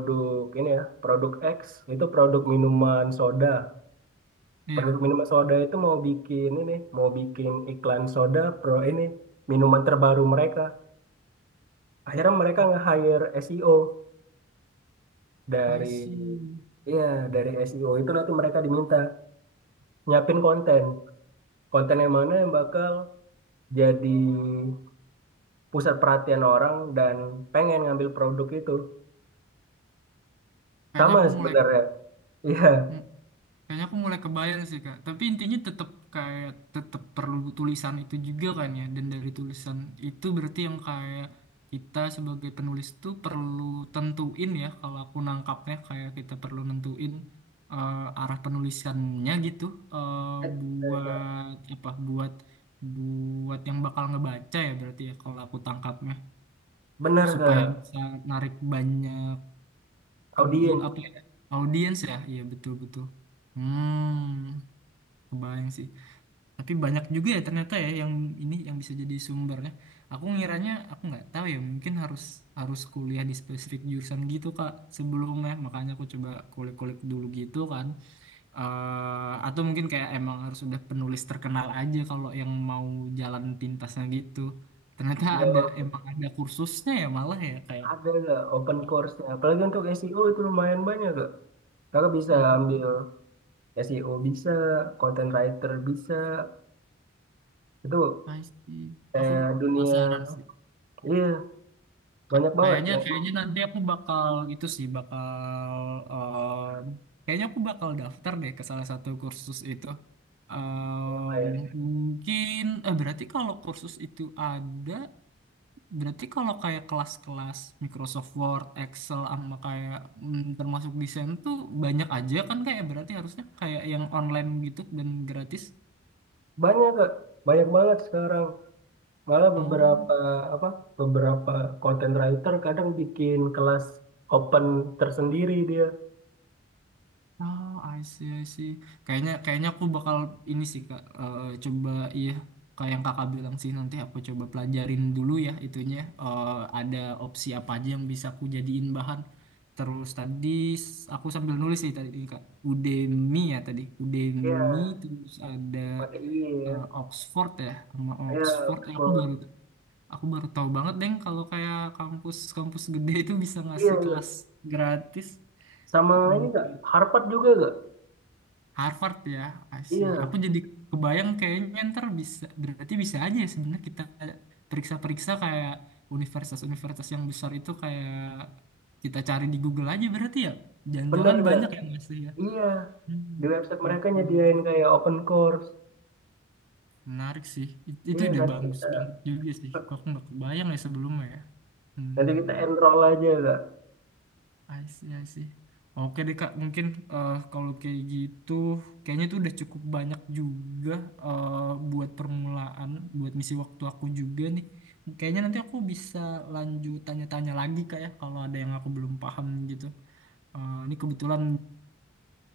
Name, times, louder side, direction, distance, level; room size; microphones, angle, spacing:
voice 1, 0.0-1.6 1.9-3.7 4.8-9.1 9.5-10.7 12.1-13.9 15.5-16.4 16.9-19.1 20.1-21.0 21.7-23.1 23.7-24.8 25.7-28.9 31.0-31.9 32.4-32.9 50.4-50.5 50.8-51.2 57.0-57.7 60.4-60.8 85.3-85.7 87.8-91.3 91.9-93.1 93.8-96.5 97.8-98.2 99.1-100.4 101.0-101.4 102.3-103.2 111.1-111.6 126.6-127.1 127.5-128.6 129.3-133.8 134.3-135.9 154.4-154.8 156.0-156.8 158.3-158.7 159.0-159.2 163.8-164.2 165.9-167.7 169.9-170.3 181.1-181.6 182.4-182.9 183.4-185.6 188.1-188.5 188.8-189.1 189.7-189.8 192.2-193.6, right 4 dB, 45° right, 0.7 m, -23 dB
voice 2, 4.7-5.0 12.6-12.7 15.7-16.6 30.9-31.5 32.9-33.0 33.7-41.3 41.7-47.2 47.7-52.3 52.8-56.2 57.2-59.4 60.4-61.1 61.5-63.1 63.6-64.6 65.3-66.2 66.7-84.6 85.0-87.9 88.8-88.9 92.3-92.6 98.3-99.4 99.8-100.3 102.6-107.0 107.3-110.0 110.5-115.1 115.9-125.7 129.6-130.1 137.4-142.5 142.8-149.3 149.8-156.1 156.6-159.4 160.1-164.3 164.6-165.3 165.6-165.8 166.2-166.8 168.8-170.7 170.9-174.4 174.7-175.8 176.1-178.5 179.0-182.4 183.1-183.5 183.8-184.5 187.1-191.4 192.0-192.7 194.7-195.5 196.0-204.7 205.1-209.9 210.5-211.6, right 4 dB, 85° right, 0.6 m, -31 dB
15.5 x 11.5 x 5.3 m
head